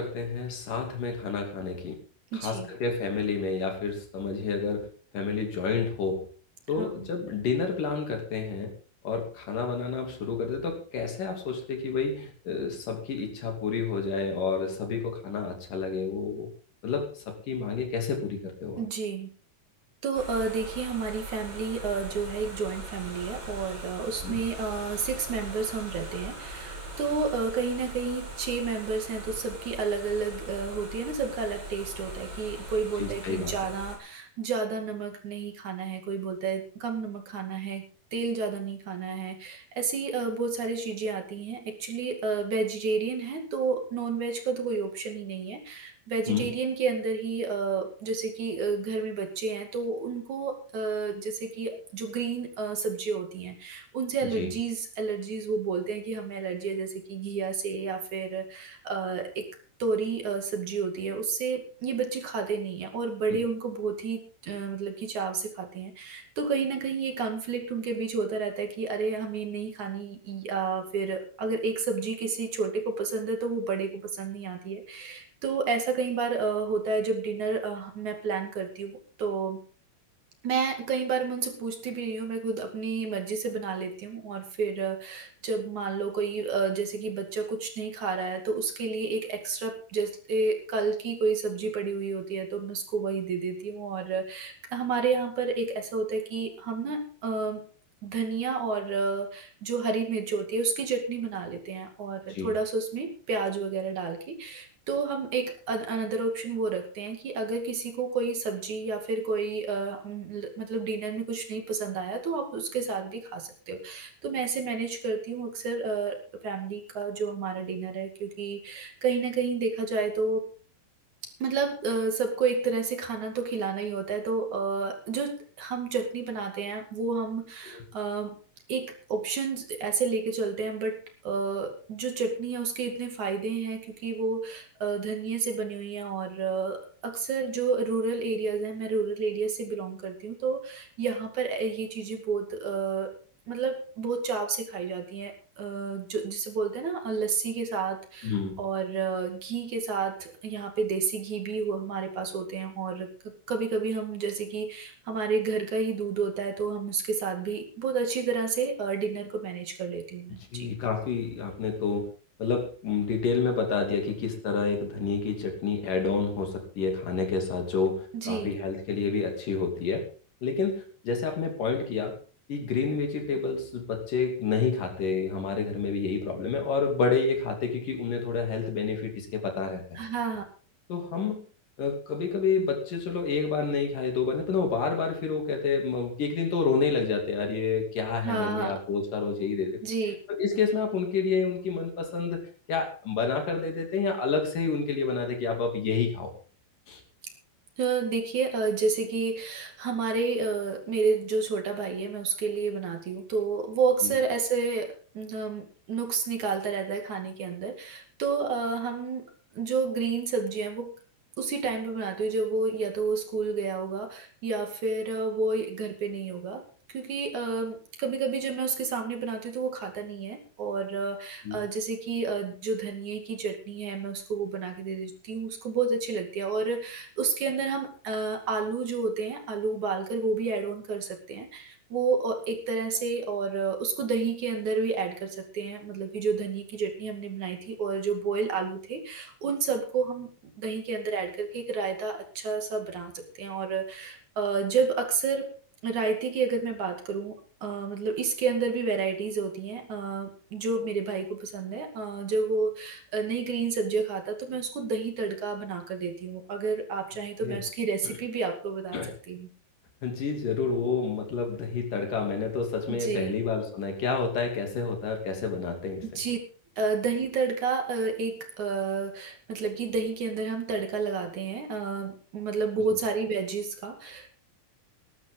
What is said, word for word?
करते हैं साथ में खाना खाने की, ख़ास जी। करके फैमिली में या फिर समझिए अगर फैमिली जॉइंट हो, हाँ। तो जब डिनर प्लान करते हैं और खाना बनाना आप शुरू करते हैं, तो कैसे आप सोचते हैं कि भई अ, सबकी इच्छा पूरी हो जाए और सभी को खाना अच्छा लगे? वो मतलब सबकी माँगें कैसे पूरी करते हो आप? जी। तो अ, देखिए हमारी फैमिली अ, जो है एक जॉइंट फैमिली है और अ, हुँ, उसमें अ, सिक्स मेंबर्स हम रहते हैं। तो अ, कहीं न कहीं छह मेंबर्स हैं तो सबकी अलग-अलग अ, होती है ना, सबका अलग टेस्ट होता है कि कोई जी, बोलता है सही कि बात है। ज़्यादा ज़्यादा नमक नहीं खाना है, कोई बोलता है कम नमक खाना है, तेल ज़्यादा नहीं खाना है। ऐसी अ, बहुत सारी चीज़ें आती हैं। एक्चुअली अ, वेजिटेरियन है तो नॉन-वेज का तो कोई ऑप्शन ही नहीं है। हुँ, वेजिटेरियन के अंदर ही अ, जैसे कि अ, घर में बच्चे हैं तो उनको अ, जैसे कि जो ग्रीन अ, सब्जियाँ होती हैं उनसे जी, एलर्जीज़ एलर्जीज़ वो बोलते हैं कि हमें एलर्जी है, जैसे कि घिया से या फिर अ, एक तोरी अ, सब्ज़ी होती है, उससे ये बच्चे खाते नहीं हैं और बड़े हुँ, उनको बहुत ही अ, मतलब कि चाव से खाते हैं। तो कहीं न कहीं ये कॉन्फ्लिक्ट उनके बीच होता रहता है कि अरे हमें नहीं खानी, या फिर अगर एक सब्ज़ी किसी छोटे को पसंद है तो वो बड़े को पसंद नहीं आती है। तो ऐसा कई बार अ, होता है जब डिनर अ, मैं प्लान करती हूँ, तो मैं कई बार मैं उनसे पूछती भी नहीं हूँ, मैं खुद अपनी मर्ज़ी से बना लेती हूँ और फिर जब मान लो कोई अ, जैसे कि बच्चा कुछ नहीं खा रहा है, तो उसके लिए एक एक्स्ट्रा, जैसे कल की कोई सब्ज़ी पड़ी हुई होती है, तो मैं उसको वही दे देती हूँ। और हमारे यहाँ पर एक ऐसा होता है कि हम ना अ, धनिया और अ, जो हरी मिर्च होती है, उसकी चटनी बना लेते हैं और जी, थोड़ा-सा उसमें प्याज़ वग़ैरह डाल के। तो हम एक अ, अनदर ऑप्शन वो रखते हैं कि अगर किसी को कोई सब्ज़ी या फिर कोई अ, उम, ल मतलब डिनर में कुछ नहीं पसंद आया, तो आप उसके साथ भी खा सकते हो। तो मैं ऐसे मैनेज करती हूँ अक्सर अ, फैमिली का जो हमारा डिनर है, क्योंकि कहीं न कहीं देखा जाए तो मतलब अ, सबको एक तरह से खाना तो खिलाना ही होता है, तो अ, जो हम चटनी बनाते हैं वो हम अ, एक ऑप्शंस ऐसे लेके चलते हैं, बट अ, जो चटनी है उसके इतने फ़ायदे हैं क्योंकि वो अ, धनिये से बनी हुई है और अ, अक्सर जो रूरल एरियाज़ हैं, मैं रूरल एरिया से बिलॉन्ग करती हूँ, तो यहाँ पर अ, ये चीज़ें बहुत अ, मतलब बहुत चाव से खाई जाती हैं। अ, जो जिसे बोलते हैं ना, लस्सी के साथ हुँ, और अ, घी के साथ, यहाँ पे देसी घी भी वो हमारे पास होते हैं और क कभी-कभी हम, जैसे कि हमारे घर का ही दूध होता है, तो हम उसके साथ भी बहुत अच्छी तरह से अ, डिनर को मैनेज कर लेती हूँ मैं। जी, जी। काफ़ी आपने तो मतलब उम, डिटेल में बता दिया कि किस तरह एक धनिये की चटनी ऐड ऑन हो सकती है खाने के साथ, जो जी। काफ़ी हेल्थ के लिए भी अच्छी होती है। लेकिन जैसे आपने पॉइंट किया कि ग्रीन वेजिटेबल्स बच्चे नहीं खाते, हमारे घर में भी यही प्रॉब्लम है और बड़े ये खाते क्योंकि उन्हें थोड़ा हेल्थ बेनिफिट इसके पता रहता है। हाँ, हाँ। तो हम अ, कभी-कभी बच्चे चलो एक बार नहीं खाए, दो बार नहीं, पर वो बार-बार फिर वो कहते हैं म कि एक दिन तो रोने लग जाते हैं, "यार ये क्या है हाँ, मम्मी आप हाँ। रोज़ का रोज़ यही दे देते हो।" जी। तो इस केस में आप उनके लिए उनकी मनपसंद क्या बना कर दे देते हैं या अलग से ही उनके लिए बना दें कि आप अब यही खाओ? अ, देखिए अ, जैसे कि हमारे अ, मेरे जो छोटा भाई है, मैं उसके लिए बनाती हूँ, तो वो हुँ, अक्सर ऐसे अम, नुक्स निकालता रहता है खाने के अंदर। तो अ, हम जो ग्रीन सब्जियाँ हैं वो उसी टाइम पे बनाती हूँ जब वो, या तो वो स्कूल गया होगा या फिर अ, वो घर पे नहीं होगा। क्योंकि अ, कभी-कभी जब मैं उसके सामने बनाती हूँ तो वो खाता नहीं है और हुँ, अ, जैसे कि अ, जो धनिये की चटनी है मैं उसको वो बना के दे देती हूँ, उसको बहुत अच्छी लगती है। और उसके अंदर हम अ, आलू जो होते हैं, आलू उबाल कर वो भी ऐड ऑन कर सकते हैं। वो अ, एक तरह से, और अ, उसको दही के अंदर भी ऐड कर सकते हैं। मतलब कि जो धनिये की चटनी हमने बनाई थी और जो बॉयल आलू थे, उन सबको हम दही के अंदर ऐड करके एक रायता अच्छा-सा बना सकते हैं। और अ, जब अक्सर रायते की अगर मैं बात करूँ, अ, मतलब इसके अंदर भी वैराइटीज़ होती हैं अ, जो मेरे भाई को पसंद है। अ, जब वो अ, नहीं ग्रीन सब्जियाँ खाता तो मैं उसको दही तड़का बनाकर देती हूँ। अगर आप चाहें तो मैं ओके। उसकी रेसिपी भी आपको बता सकती हूँ। जी, ज़रूर वो मतलब दही तड़का मैंने तो सच में जी। पहली बार सुना है। क्या होता है, कैसे होता है और कैसे बनाते हैं इसे? जी। अ, दही तड़का अ, एक अ, मतलब कि दही के अंदर हम तड़का लगाते हैं, अ, मतलब बहुत जी, सारी वेजिज़ का।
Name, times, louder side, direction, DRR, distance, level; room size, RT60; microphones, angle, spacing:
voice 1, 0.0-2.0 2.3-4.9 5.1-6.3 6.7-8.7 9.0-16.5 16.8-18.8 24.2-24.4 33.0-33.5 46.3-46.5 54.4-54.5 102.3-102.5 127.7-127.8 148.2-148.6 160.5-162.1 162.4-170.1 170.4-172.2 172.5-180.0 180.9-181.4 181.8-189.8 190.3-192.4 192.7-196.3 196.9-197.0 204.0-204.1 221.5-221.6 257.4-257.6 258.0-258.2 258.9-259.1 260.0-266.2, left 5 dB, 65° left, 4 dB, 4.3 m, -29 dB
voice 2, 2.3-2.7 6.8-7.1 18.8-19.3 20.0-37.8 38.1-59.5 59.8-79.6 80.4-97.6 98.0-116.2 116.4-120.5 121.4-128.4 128.7-131.0 131.3-143.1 143.5-160.7 168.1-168.6 180.0-180.4 188.2-188.8 189.8-190.2 197.8-209.3 209.5-210.9 211.4-216.6 216.9-245.5 245.8-247.3 247.6-259.0 259.3-259.5 262.9-263.3 266.0-266.4 266.8-274.4, right 5 dB, 60° right, 5 dB, 3.6 m, -30 dB
sound 1, 20.1-34.0, right 1 dB, 40° right, 6.5 m, -41 dB
19.5 x 12.0 x 3.8 m, 0.39 s
omnidirectional pair, 4.0 m